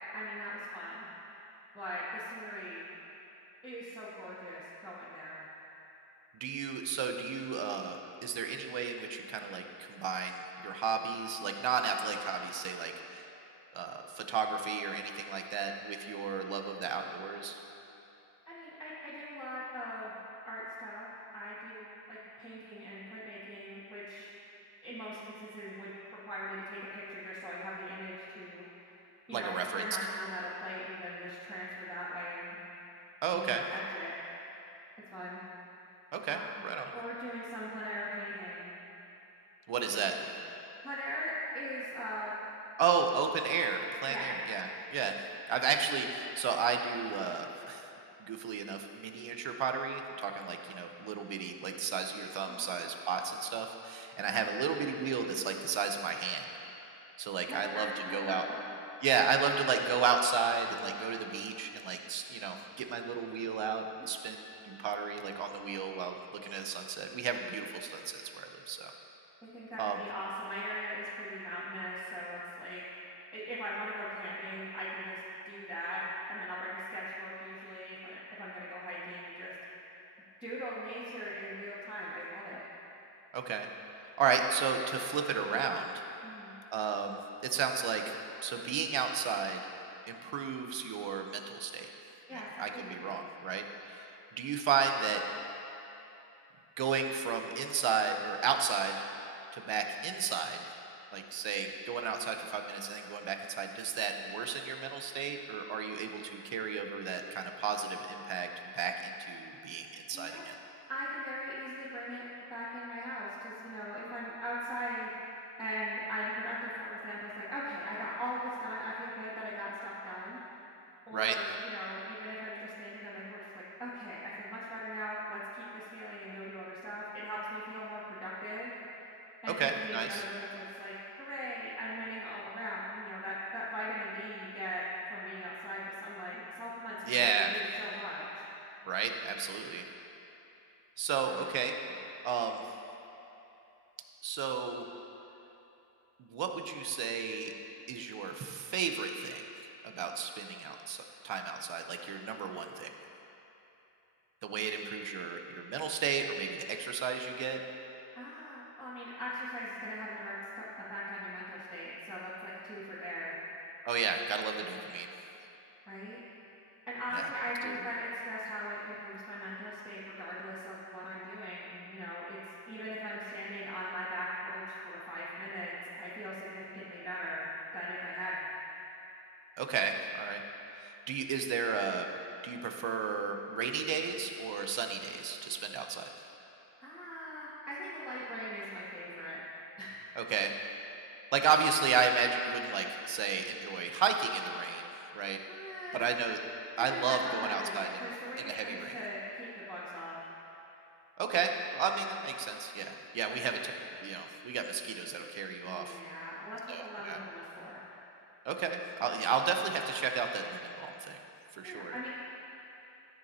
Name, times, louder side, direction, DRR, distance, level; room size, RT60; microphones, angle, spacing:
voice 1, 0.1-1.1 1.7-2.8 3.6-5.5 18.4-20.1 20.4-24.3 24.8-25.9 26.3-29.0 29.3-32.6 33.3-34.5 35.1-35.4 36.3-38.7 39.9-40.3 40.6-42.3 44.1-44.3 52.4-52.8 57.5-58.6 69.4-72.8 73.3-79.5 80.4-82.6 86.2-86.5 92.3-93.2 105.7-105.8 110.1-110.4 110.9-112.2 112.5-120.4 121.1-123.4 123.8-128.7 129.4-138.5 141.3-141.4 158.2-163.4 165.9-166.2 166.8-172.4 172.7-178.5 186.8-189.4 189.8-190.0 195.5-196.1 196.9-200.2 203.3-203.4 205.6-207.8 211.6-212.1, equal, 5° right, -14 dB, 1.9 m, -40 dB
voice 2, 6.3-13.3 13.7-17.6 29.3-29.8 33.2-33.6 36.1-36.9 39.7-40.1 42.8-45.2 45.5-47.9 48.2-56.5 57.2-58.4 59.0-66.2 66.4-68.9 69.8-70.0 83.3-83.7 84.2-86.1 86.7-88.2 88.4-89.6 90.1-91.9 92.3-95.2 96.8-99.1 99.5-100.6 101.1-110.5 121.1-121.4 129.6-130.2 137.1-137.5 138.8-139.8 141.0-141.7 142.2-142.6 144.2-144.9 146.3-147.5 147.9-149.4 149.8-152.9 154.4-157.6 163.8-165.1 167.1-167.2 167.6-167.7 179.6-180.4 180.8-182.1 182.4-186.1 190.2-190.5 191.3-194.8 195.1-195.4 195.9-196.4 196.8-198.1 198.5-198.9 201.2-203.7 204.0-206.0 206.7-207.2 208.4-211.2 211.5-211.9, right 6 dB, 75° right, 5 dB, 0.8 m, -33 dB
13.5 x 6.6 x 2.8 m, 3.0 s
wide cardioid pair, 125°, 45 cm